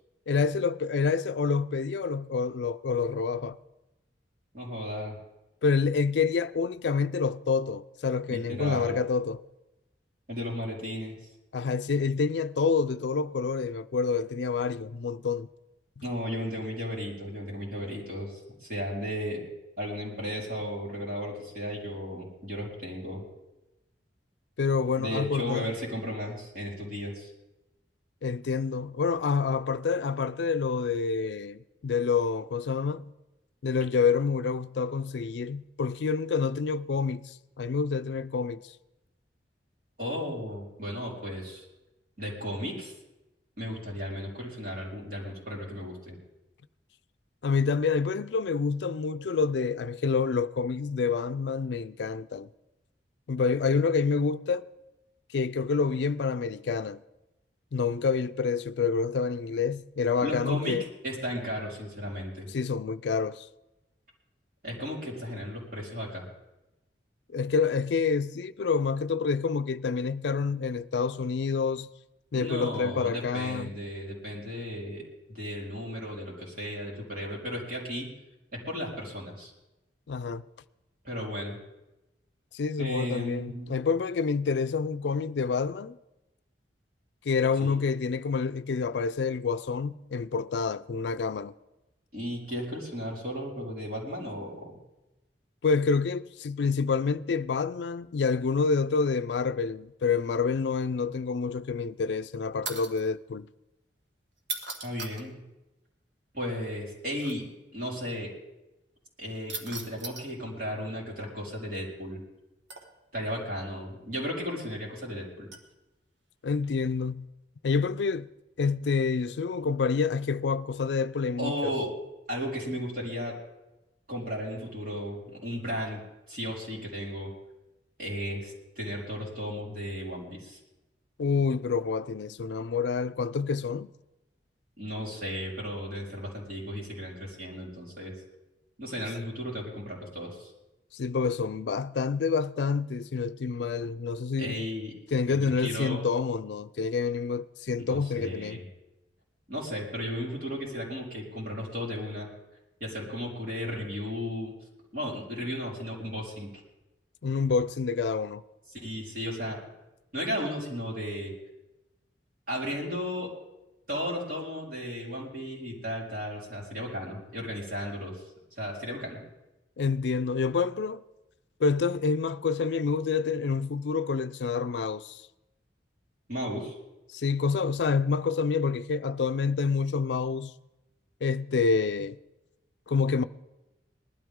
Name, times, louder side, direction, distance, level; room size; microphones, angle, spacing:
voice 1, 0.3-3.6 5.6-9.4 11.5-15.5 16.0-16.1 24.6-25.7 28.2-33.1 33.6-38.6 47.4-52.5 53.3-54.6 55.3-57.0 57.7-60.9 62.5-63.5 67.3-71.9 72.3-73.7 80.1-80.4 82.5-86.0 87.3-91.5 95.6-103.5 116.4-117.3 117.6-118.3 118.6-121.7 131.2-133.9 140.9-144.6 145.1-148.6 157.2-158.4 169.8-171.0 171.6-175.2 177.1-180.5 181.2-182.2 182.9-183.2, left 5 dB, 70° left, 0.4 m, -28 dB
voice 2, 4.5-5.2 8.3-9.0 10.3-11.2 16.0-19.5 19.8-23.2 25.0-27.3 40.0-41.6 42.2-42.9 43.6-46.2 60.2-62.5 64.6-66.2 72.3-78.1 78.5-79.5 81.0-81.6 82.8-83.7 87.6-87.8 92.1-94.7 104.8-105.4 106.3-107.5 107.7-108.3 109.2-112.2 113.1-115.5 121.4-121.9 122.3-123.4 124.1-126.0 126.3-127.3 128.0-130.6 134.8-138.2 138.8-140.5 144.4-144.9 145.3-146.0 147.9-148.6 149.5-152.3 152.8-154.5 154.9-156.5 158.7-159.6 160.1-161.3 162.5-163.3 163.9-168.2 168.6-169.2 176.3-176.8, equal, 55° right, 4.2 m, -35 dB
sound 1, 102.6-103.1 104.4-105.3 107.2-107.3 109.5-110.3 112.7-113.1 115.5-115.7 116.6-116.9, right 3 dB, 90° right, 1.6 m, -38 dB
20.0 x 12.5 x 3.7 m
head